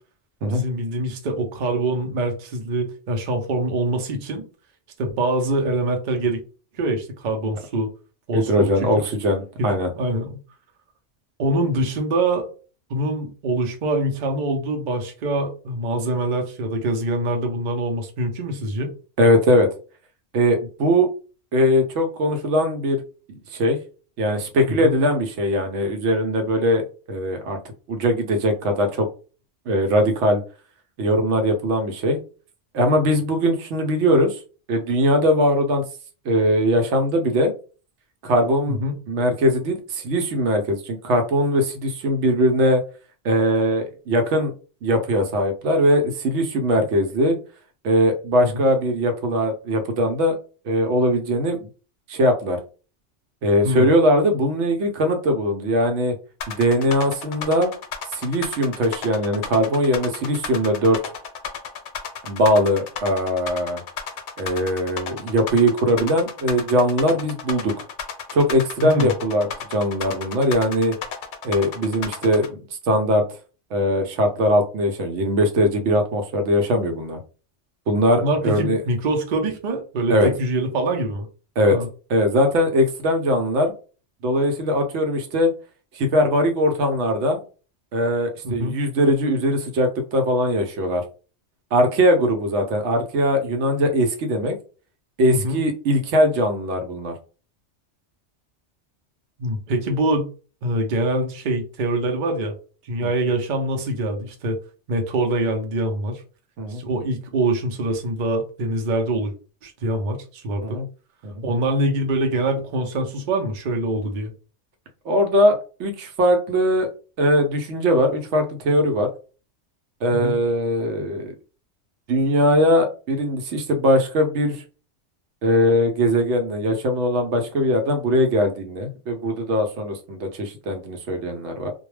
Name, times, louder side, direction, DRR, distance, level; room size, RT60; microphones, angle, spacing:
voice 1, 0.5-4.4 5.0-6.4 6.8-7.9 8.3-8.9 9.6-9.7 10.0-10.3 11.4-12.5 12.9-18.9 24.8-24.9 38.7-39.0 48.4-48.6 53.6-53.9 68.8-69.1 78.2-81.3 81.7-81.9 88.4-88.8 95.3-95.6 99.4-100.3 100.6-102.5 102.8-104.6 104.9-106.2 106.7-109.3 109.6-110.8 111.4-114.3 120.1-120.4, right 1 dB, 50° right, 3 dB, 0.7 m, -24 dB
voice 2, 8.3-9.9 19.2-19.7 20.3-21.1 21.5-23.0 23.5-23.8 24.2-26.8 27.1-27.6 27.9-29.1 29.7-30.4 31.0-32.2 32.7-34.4 34.7-35.8 36.3-37.5 38.2-38.8 39.1-42.8 43.2-44.5 44.8-47.4 47.8-50.3 50.6-51.6 52.1-52.6 53.4-56.1 56.5-57.7 58.1-61.0 62.2-63.8 64.4-67.7 68.3-70.9 71.4-72.6 72.9-73.2 73.7-77.2 77.9-78.8 80.1-80.3 81.6-81.8 82.1-83.7 84.2-85.5 85.9-87.4 87.9-91.0 91.7-94.5 95.2-97.1 103.0-103.1 106.6-106.8 110.6-110.9 111.2-111.4 115.1-116.9 117.2-119.1 120.0-121.3 122.1-124.6 125.4-131.7, equal, 80° right, 5 dB, 0.9 m, -20 dB
sound 1, 56.4-72.5, left 6 dB, 85° left, 0.9 m, -33 dB
2.2 x 2.2 x 3.1 m, 0.36 s
omnidirectional pair, 1.2 m